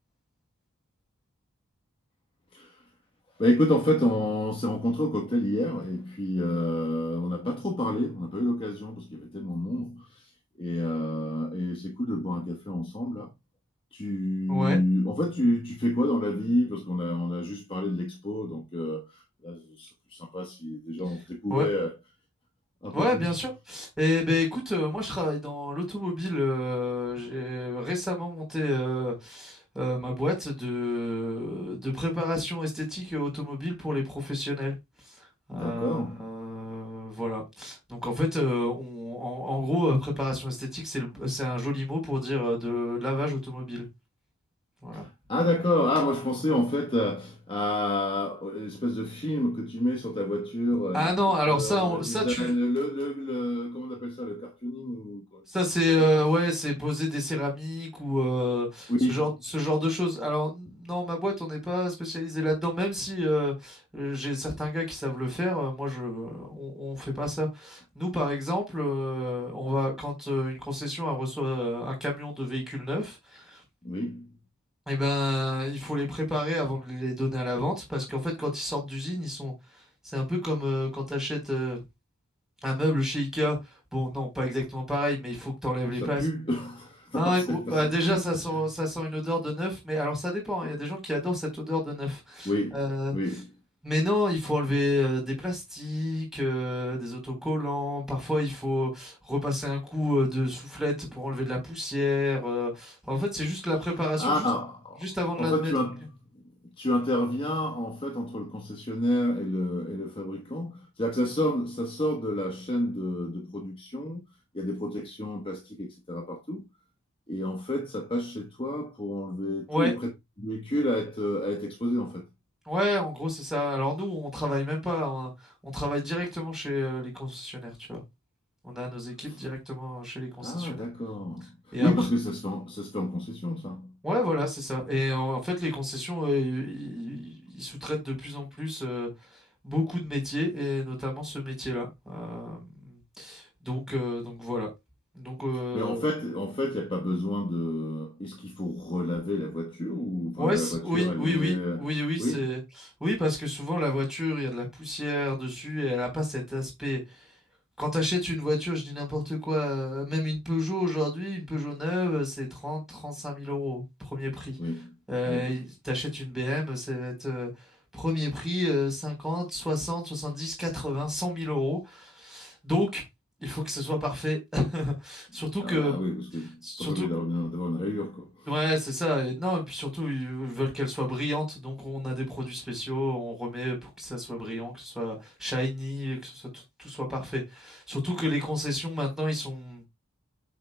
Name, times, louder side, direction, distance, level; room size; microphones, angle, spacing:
voice 1, 3.4-10.3 10.6-13.3 13.9-21.9 22.8-23.3 35.5-36.2 44.9-51.1 51.5-55.4 56.0-56.1 58.9-59.2 73.8-74.3 85.9-88.2 90.6-90.7 92.4-92.8 93.1-93.5 104.2-105.1 105.4-106.1 106.8-114.2 114.5-116.7 117.3-120.1 120.4-122.3 129.3-129.4 130.4-133.9 145.7-151.8 152.2-152.5 164.6-164.9 165.3-165.5 175.6-178.5, left 1 dB, 25° left, 1.2 m, -29 dB
voice 2, 22.9-34.7 35.5-43.9 44.8-45.0 50.9-52.5 55.5-73.6 74.9-79.5 80.1-81.8 82.6-83.6 83.9-86.3 87.1-93.2 93.8-104.5 105.0-105.7 119.7-119.9 122.7-125.3 125.6-128.0 128.6-130.9 131.7-132.1 134.0-139.1 139.6-144.7 145.1-146.0 150.4-157.0 157.8-164.6 165.1-167.5 167.9-173.0 173.4-176.0 176.6-177.1 178.5-189.8, left 1 dB, ahead, 4.0 m, -29 dB
7.6 x 7.3 x 2.2 m
head